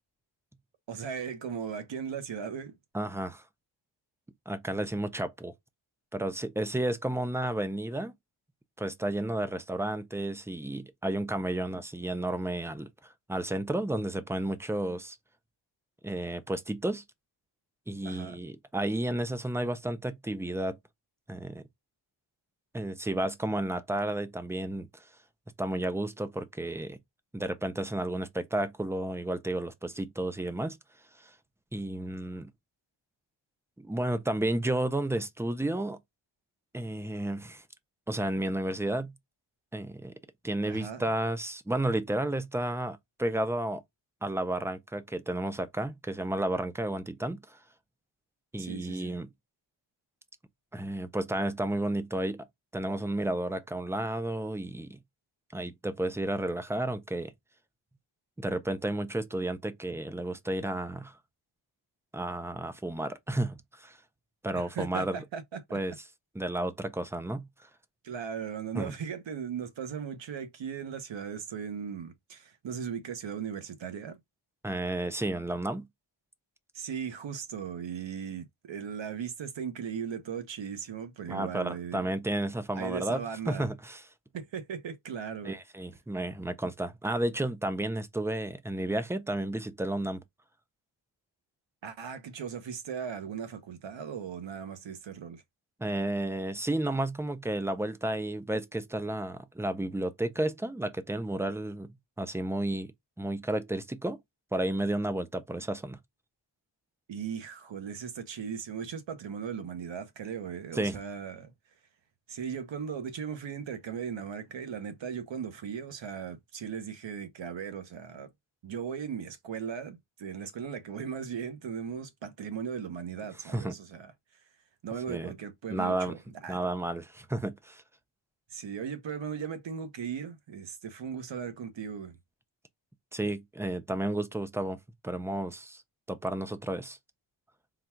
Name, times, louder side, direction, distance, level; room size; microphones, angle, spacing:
voice 1, 0.9-2.8 18.0-18.4 40.6-41.0 48.6-49.2 64.5-65.8 68.0-74.2 76.7-82.1 82.7-83.7 84.3-85.6 91.8-95.4 107.1-111.5 112.3-118.3 118.6-124.1 124.8-126.6 128.5-132.2, right 7 dB, 65° right, 1.0 m, -38 dB
voice 2, 2.9-3.4 4.5-5.5 6.1-8.1 8.8-15.2 16.0-17.0 17.9-20.8 21.3-21.6 22.7-25.1 25.6-27.0 27.3-30.8 31.2-31.3 31.7-32.5 33.8-36.0 36.7-37.6 38.1-39.1 39.7-40.1 40.4-43.8 44.2-47.6 48.5-49.3 50.7-52.5 52.7-55.0 55.5-57.3 58.4-61.2 62.1-64.0 64.4-65.2 65.7-65.9 66.3-67.7 68.7-68.9 74.6-75.9 81.3-84.0 85.4-90.2 95.8-101.9 102.2-102.9 103.2-104.2 104.5-106.0 110.7-111.0 123.4-123.8 125.1-125.3 125.7-126.2 126.5-127.8 133.1-134.8 135.0-135.8 136.1-137.0, right 1 dB, 5° right, 0.4 m, -32 dB
3.9 x 2.3 x 4.3 m
wide cardioid pair, 140°, 49 cm